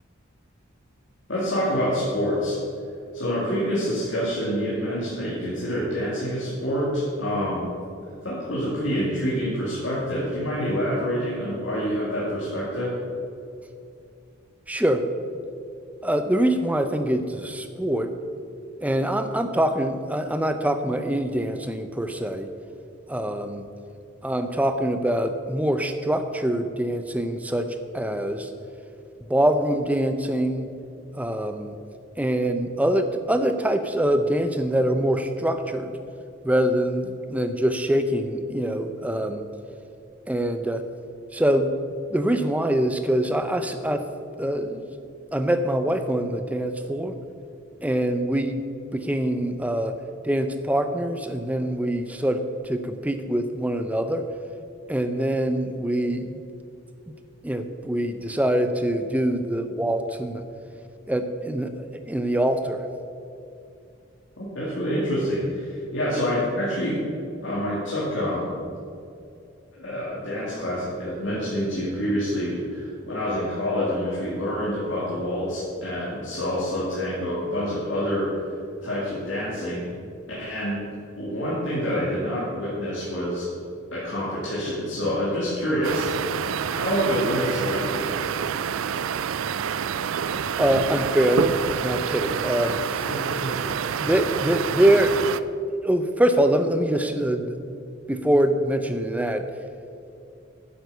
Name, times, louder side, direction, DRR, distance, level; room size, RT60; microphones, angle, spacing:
voice 1, 1.3-2.6 3.1-7.7 8.2-13.0 64.4-67.0 67.4-68.5 69.8-78.3 78.8-79.9 80.4-80.8 81.2-83.5 83.9-86.1 86.6-88.1 92.9-93.7, equal, 70° left, -8 dB, 2.7 m, -27 dB
voice 2, 14.7-15.0 16.0-18.1 18.8-22.5 23.1-23.6 24.2-28.5 29.3-30.7 31.2-31.7 32.2-35.9 36.4-39.4 40.3-40.8 41.3-41.7 42.1-44.0 44.4-44.8 45.3-47.1 47.8-48.6 48.9-49.9 50.2-54.2 54.9-56.4 57.4-60.4 61.1-62.8 90.6-93.0 94.0-95.3 95.8-97.8 98.1-99.4, right 1 dB, 5° right, 8 dB, 0.5 m, -24 dB
sound 1, 85.8-95.4, right 7 dB, 90° right, 0.4 m, -28 dB
9.5 x 8.1 x 6.8 m, 2.5 s
head